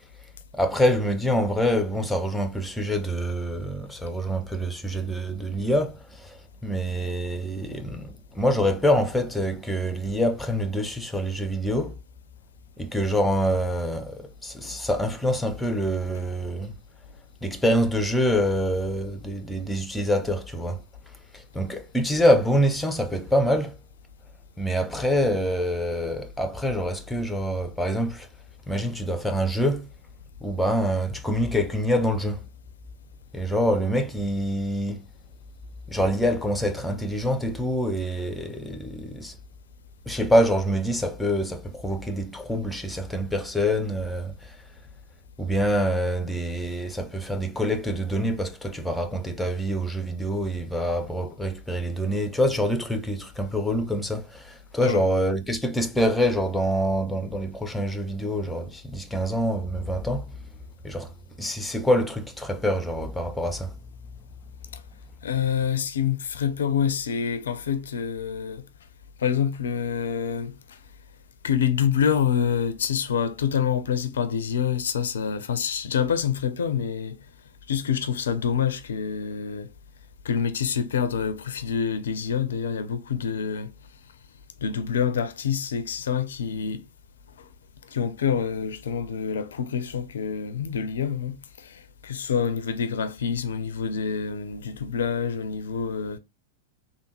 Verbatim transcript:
Après, je me dis en vrai, bon, ça rejoint un peu le sujet de, ça rejoint un peu le sujet de, de l'I A, mais moi j'aurais peur en fait que l'I A prenne le dessus sur les jeux vidéo et que genre euh, ça ça influence un peu le l'expérience de jeu euh, des, des- des utilisateurs, tu vois. Donc utiliser à bon escient, ça peut être pas mal, mais après, euh, après genre est-ce que genre par exemple, imagine tu dois faire un jeu où ben euh, tu communiques avec une I A dans le jeu. Et genre le mec il genre l'I A elle commence à être intelligente et tout et je sais pas, genre je me dis ça peut ça peut provoquer des troubles chez certaines personnes euh, ou bien euh, des ça peut faire des collectes de données parce que toi tu vas raconter ta vie aux jeux vidéo et il va re- récupérer les données, tu vois ce genre de trucs, des trucs un peu relous comme ça. Toi genre euh, qu'est-ce que t'espérerais genre dans, dans, dans les prochains jeux vidéo genre d'ici dix quinze ans, même vingt ans? Et genre c'est c'est quoi le truc qui te ferait peur genre par rapport à ça? Euh, ce qui me ferait peur, ouais, c'est qu'en fait, euh, par exemple, euh, que les doubleurs, euh, tu sais, soient totalement remplacés par des I A, ça, ça, enfin, je dirais pas que ça me ferait peur, mais juste que je trouve ça dommage que, que le métier se perde au profit de, des I A. D'ailleurs, il y a beaucoup de, de doubleurs, d'artistes, et cetera, qui, qui ont peur euh, justement de la progression que, de l'I A, hein. Que ce soit au niveau des graphismes, au niveau des, du doublage, au niveau, euh,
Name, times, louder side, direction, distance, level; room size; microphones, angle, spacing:
voice 1, 0.5-12.0 12.8-16.8 17.4-20.8 21.3-23.8 24.6-28.3 28.7-29.9 30.4-32.4 33.3-35.1 35.9-39.4 40.1-44.6 45.4-60.4 60.8-63.8, equal, 5° left, 0.5 m, -26 dB
voice 2, 65.2-68.6 69.2-70.8 71.4-77.2 77.7-79.7 80.2-83.7 84.6-86.8 87.9-96.2, left 7 dB, 65° left, 0.4 m, -27 dB
3.4 x 2.2 x 3.0 m
figure-of-eight pair, 90°, 0 cm